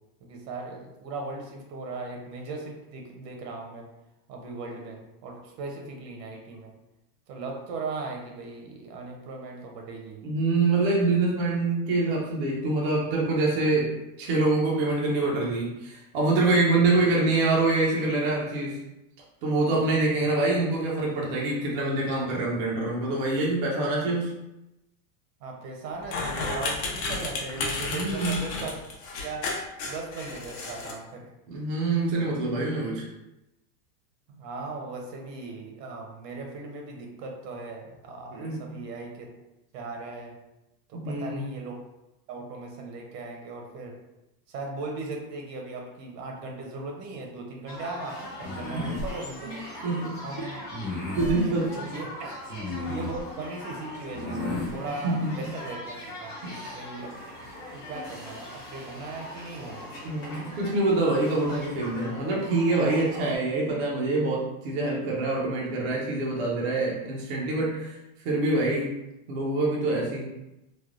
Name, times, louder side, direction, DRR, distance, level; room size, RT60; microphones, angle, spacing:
voice 1, 0.2-3.8 4.3-6.7 7.3-10.2 20.2-20.3 25.4-28.8 29.2-29.4 29.9-31.3 34.3-39.3 39.7-40.3 40.9-41.8 42.3-43.9 44.5-49.6 50.2-50.7 51.1-52.1 52.8-55.9 56.2-57.2 57.7-59.9, right 3 dB, 75° right, 1 dB, 0.8 m, -38 dB
voice 2, 10.2-18.8 19.4-24.3 27.9-28.4 31.5-33.0 38.3-38.6 40.9-41.4 48.7-48.9 49.4-49.6 49.8-50.5 51.1-51.8 54.1-54.6 55.0-55.3 56.4-56.8 60.0-68.0 68.2-68.9 69.3-70.3, right 2 dB, 35° right, -4 dB, 0.4 m, -25 dB
sound 1, 26.0-30.9, left 3 dB, 90° left, 0.9 m, -32 dB
sound 2, 47.7-63.4, left 1 dB, 20° left, 0.7 m, -41 dB
sound 3, 48.4-49.1 50.7-51.3 52.5-53.2 54.1-54.7, left 2 dB, 60° left, 1.0 m, -33 dB
3.2 x 2.1 x 2.4 m, 0.93 s
supercardioid pair, 165°, 49 cm